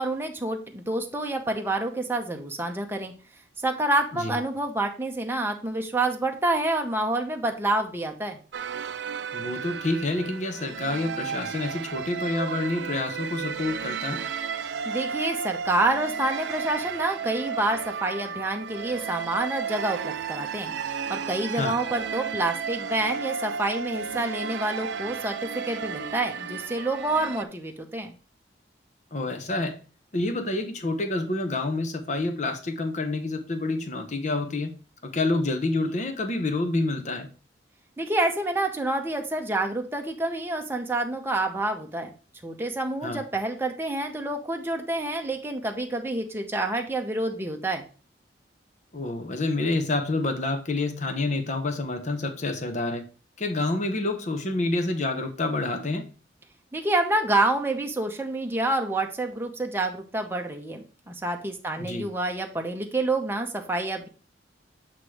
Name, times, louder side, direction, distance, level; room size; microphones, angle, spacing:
voice 1, 0.0-3.1 3.6-8.4 14.8-20.7 21.1-28.1 38.0-42.1 42.4-47.8 56.7-64.1, right 2 dB, 15° right, 0.8 m, -28 dB
sound 1, 8.5-27.4, right 6 dB, 75° right, 0.4 m, -33 dB
voice 2, 9.3-14.2 21.5-21.8 29.1-29.8 30.1-34.7 35.0-37.3 43.0-43.2 48.9-53.0 53.4-56.1 61.8-62.1, left 2 dB, 40° left, 0.9 m, -28 dB
8.2 x 3.1 x 4.7 m
head